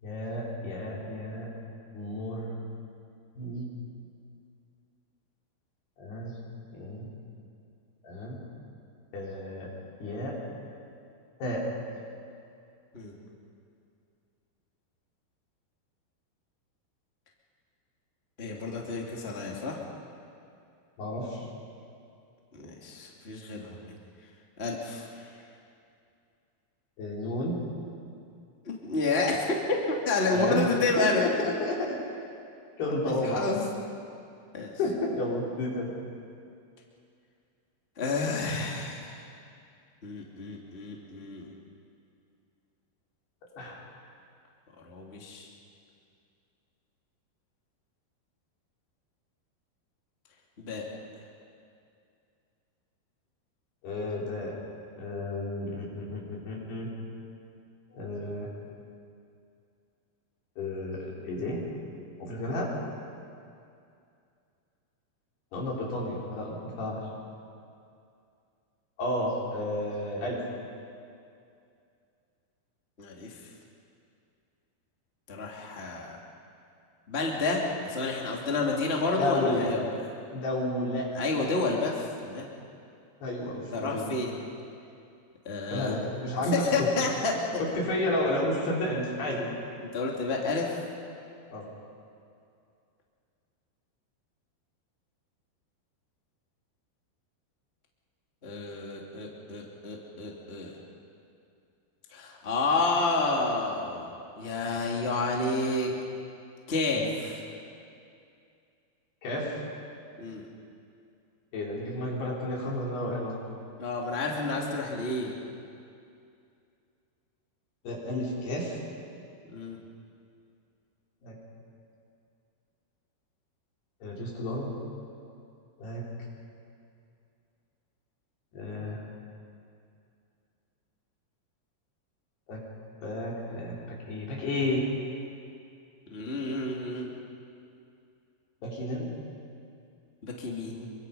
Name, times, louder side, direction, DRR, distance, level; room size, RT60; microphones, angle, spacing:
voice 1, 0.0-1.5 1.9-2.6 3.4-3.7 6.0-6.3 6.7-7.1 8.0-8.4 9.1-9.7 10.0-10.4 11.4-11.7 21.0-21.5 27.0-27.6 30.3-30.6 31.0-32.0 32.8-33.4 34.8-35.9 43.6-43.8 53.8-54.5 55.0-56.9 57.9-58.5 60.6-61.6 62.2-62.7 65.5-67.0 69.0-70.4 79.2-79.8 80.3-81.1 83.2-84.1 85.7-86.7 87.6-89.5 91.5-91.7 106.9-107.1 109.2-109.6 111.5-113.3 117.8-118.8 121.2-121.4 124.0-124.7 125.8-126.1 128.5-129.0 132.5-132.6 133.0-134.8 138.6-139.1, left 1 dB, 85° left, -3 dB, 6.4 m, -32 dB
voice 2, 18.4-19.8 22.5-23.9 24.6-25.3 28.6-29.6 29.9-31.4 33.1-33.6 34.5-34.7 38.0-39.3 40.0-41.5 44.8-45.5 50.6-50.8 73.0-73.4 75.3-76.2 77.1-79.8 81.1-82.5 83.7-84.3 85.4-86.0 86.5-87.4 89.8-90.9 98.4-100.8 102.1-105.9 106.7-107.4 110.2-110.4 113.8-115.3 119.5-119.8 136.1-137.1 140.2-140.9, left 3 dB, 20° left, -1 dB, 2.3 m, -30 dB
27.5 x 23.5 x 5.6 m, 2.5 s
omnidirectional pair, 4.5 m